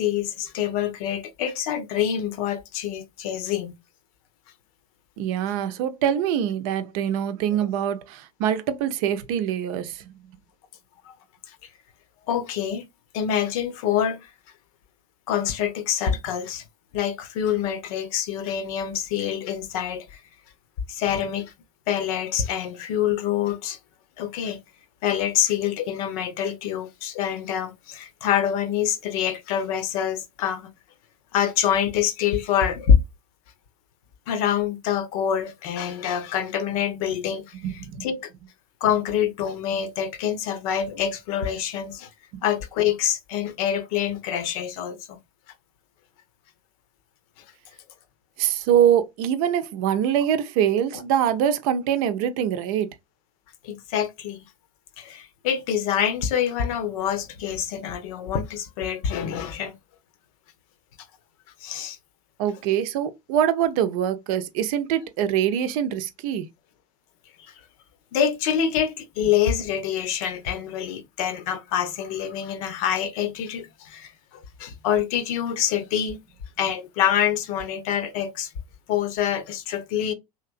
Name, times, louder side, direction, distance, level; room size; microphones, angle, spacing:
voice 1, 0.0-3.7 11.0-11.2 11.5-11.6 12.3-12.9 13.1-14.3 15.3-16.6 16.9-20.2 20.9-21.5 21.9-23.8 24.2-24.6 25.0-30.7 31.3-33.0 34.3-37.5 38.0-38.3 38.8-42.1 42.4-45.2 53.6-54.4 55.0-59.7 61.6-62.0 67.4-67.5 68.1-76.2 76.6-78.5 78.9-80.1, left 9 dB, 60° left, 0.7 m, -26 dB
voice 2, 5.2-10.2 37.6-38.1 48.4-52.9 62.4-66.5, right 9 dB, 60° right, 0.6 m, -24 dB
3.2 x 2.8 x 2.4 m
hypercardioid pair, 75°, 20 cm